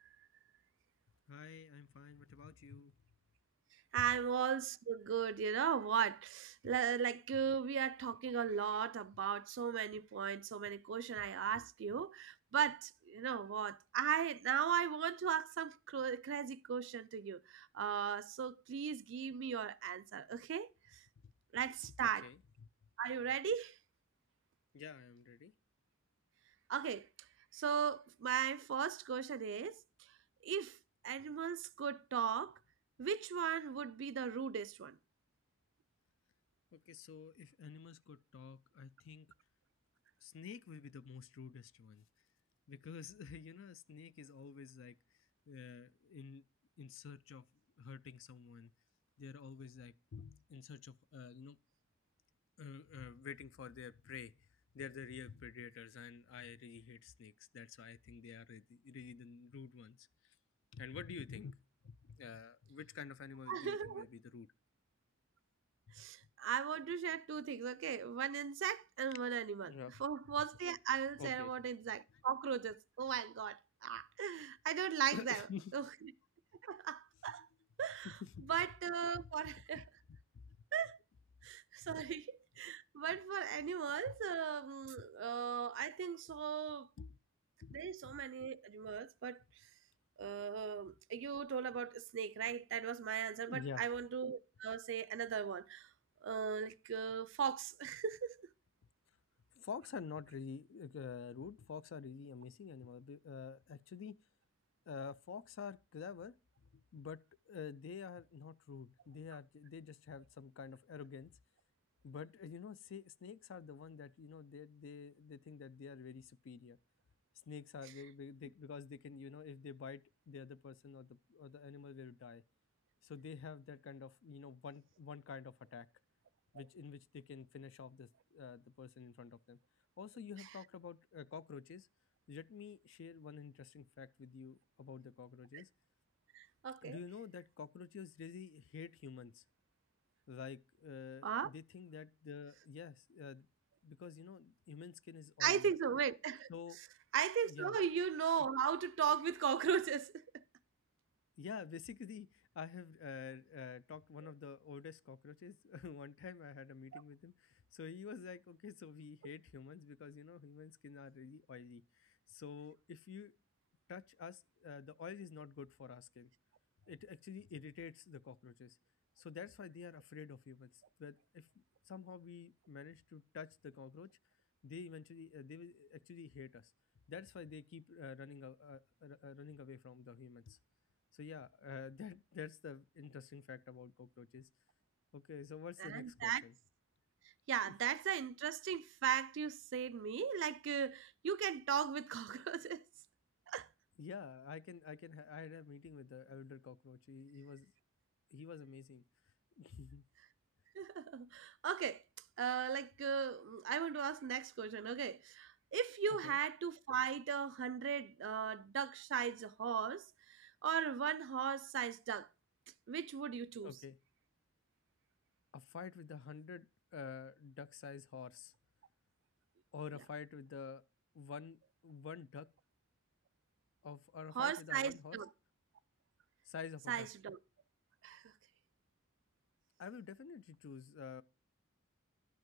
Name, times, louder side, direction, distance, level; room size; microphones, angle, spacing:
voice 1, 1.3-2.9 4.0-4.1 6.6-6.7 11.5-11.6 21.8-22.4 24.7-25.5 36.7-39.3 40.2-42.0 42.7-45.0 45.5-46.4 46.8-47.5 47.8-48.7 49.2-51.6 52.6-54.3 54.7-60.1 60.7-61.6 61.8-64.5 69.6-69.9 71.2-71.6 72.1-72.2 75.1-75.7 78.0-78.5 79.7-79.8 80.3-80.6 81.8-82.0 84.1-84.2 87.0-87.2 87.6-87.8 88.0-88.2 93.5-93.8 99.6-104.2 104.9-106.3 106.7-107.2 107.5-111.3 112.0-116.8 117.5-122.4 123.0-125.9 126.5-129.6 130.0-131.9 132.3-135.7 136.8-139.4 140.3-143.5 143.8-145.7 146.5-146.8 147.5-147.8 151.4-163.3 163.9-166.3 166.9-168.8 169.2-170.7 171.0-171.5 171.9-174.1 174.6-176.7 177.1-180.6 181.1-184.5 185.1-186.5 187.6-187.7 194.0-197.7 198.3-199.0 199.6-200.0 206.2-206.4 213.6-214.0 215.5-216.7 216.9-218.5 219.7-220.8 221.1-222.5 223.8-225.2 226.5-227.1 229.8-231.2, left 6 dB, 65° left, 0.4 m, -49 dB
voice 2, 3.9-21.0 21.5-22.3 23.0-23.7 26.7-27.1 27.5-29.8 30.4-30.8 31.0-32.6 33.0-35.0 63.5-64.1 66.0-75.4 75.7-76.1 76.6-77.5 77.8-78.1 78.5-79.8 80.7-81.0 81.4-86.9 87.7-89.4 90.2-95.9 96.2-98.5 135.5-135.6 136.3-137.0 141.2-141.5 145.4-146.5 147.1-150.1 156.9-157.0 185.8-186.4 187.5-192.8 193.5-193.7 200.8-202.0 202.4-212.3 212.9-213.7 224.4-225.3 226.9-227.4 228.0-228.3, right 7 dB, 65° right, 0.4 m, -37 dB
11.5 x 5.3 x 3.7 m
head